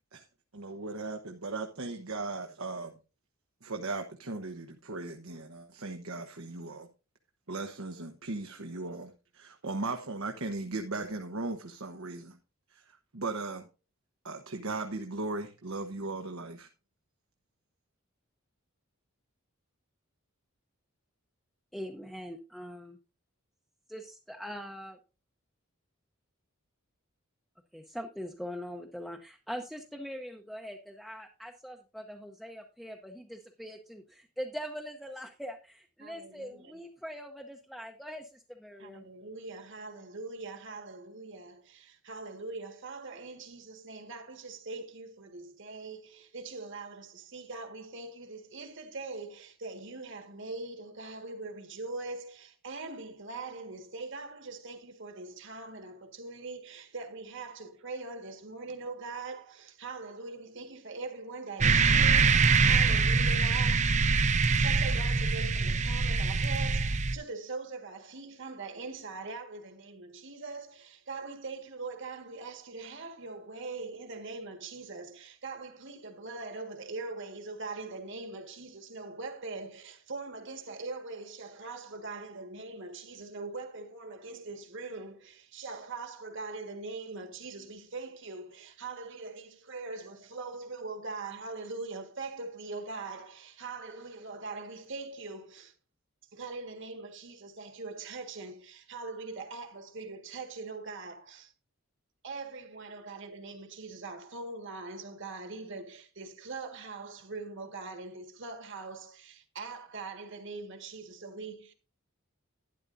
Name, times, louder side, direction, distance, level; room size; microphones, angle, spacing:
voice 1, 0.5-2.9 3.6-6.9 7.5-12.4 12.7-13.7 14.2-16.7, right 3 dB, 70° right, 1.0 m, -37 dB
voice 2, 21.7-23.0 23.9-25.0 27.7-39.0, equal, ahead, 0.8 m, -42 dB
voice 3, 36.0-36.8 38.8-63.9 64.4-95.7 96.3-101.5 102.2-111.7, right 3 dB, 55° right, 1.7 m, -42 dB
sound 1, 61.6-67.2, right 4 dB, 35° right, 0.6 m, -24 dB
12.0 x 10.5 x 2.6 m
head